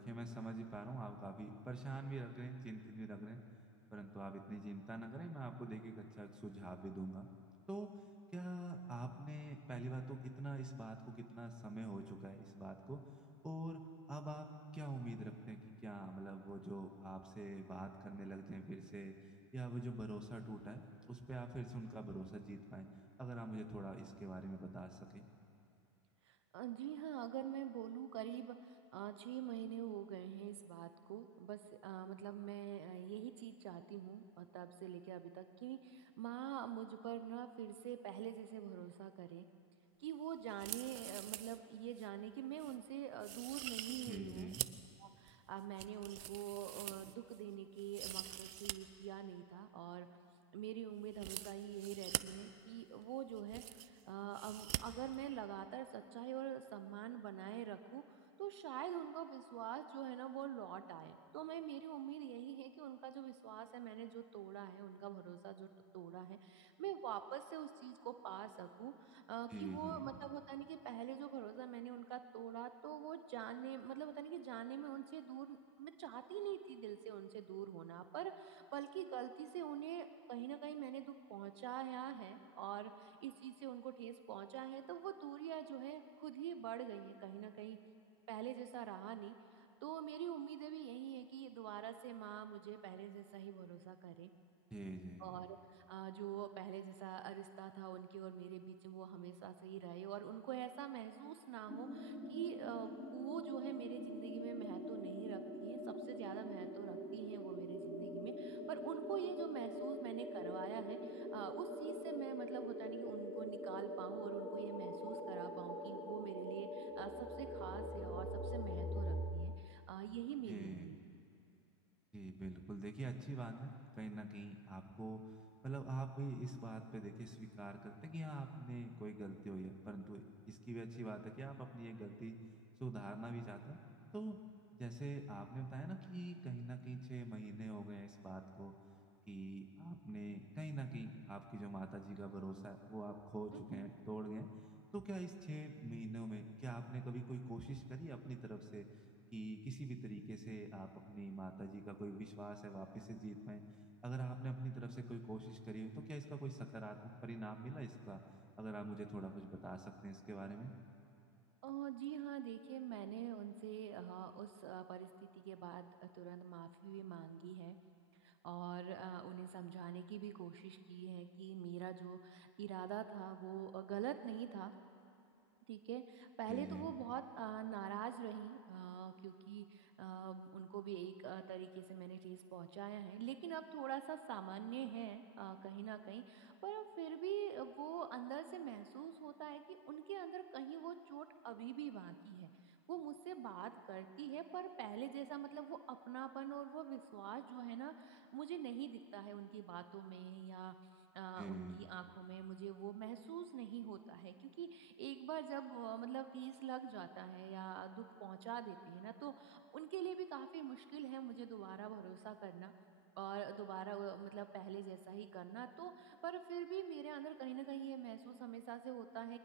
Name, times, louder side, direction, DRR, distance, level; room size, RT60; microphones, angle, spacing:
voice 1, 0.0-3.4 3.9-7.3 7.7-7.9 8.3-13.0 13.4-13.8 14.1-14.5 14.7-19.1 19.5-22.9 23.2-25.3 44.1-44.7 69.5-70.1 94.7-95.4 120.5-120.9 122.1-125.2 125.6-132.4 132.8-133.8 134.1-134.4 134.8-138.7 139.3-144.5 144.9-148.9 149.3-153.6 154.0-158.2 158.6-160.7 176.5-176.9 201.4-201.8, right 2 dB, 5° right, 2 dB, 2.2 m, -46 dB
voice 2, 26.2-39.4 40.0-44.5 45.0-50.1 50.5-58.0 58.4-87.8 88.3-94.3 95.2-121.0 143.5-143.9 161.6-167.8 168.2-174.7 175.7-200.7 201.1-212.7 213.2-219.4, right 11 dB, 70° right, 10 dB, 1.0 m, -46 dB
sound 1, 40.5-41.6 42.0-42.1 42.6-42.8 43.2-44.9 45.3-47.4 47.8-48.7 49.0-49.1 51.1-52.2 53.0-53.1 53.3-54.0 54.3-54.8 55.1-55.2, right 21 dB, 50° right, 0.7 m, -45 dB
sound 2, 101.7-119.2, left 1 dB, 20° left, 4.2 m, -45 dB
22.0 x 20.0 x 6.4 m, 2.6 s
hypercardioid pair, 100°, 15 cm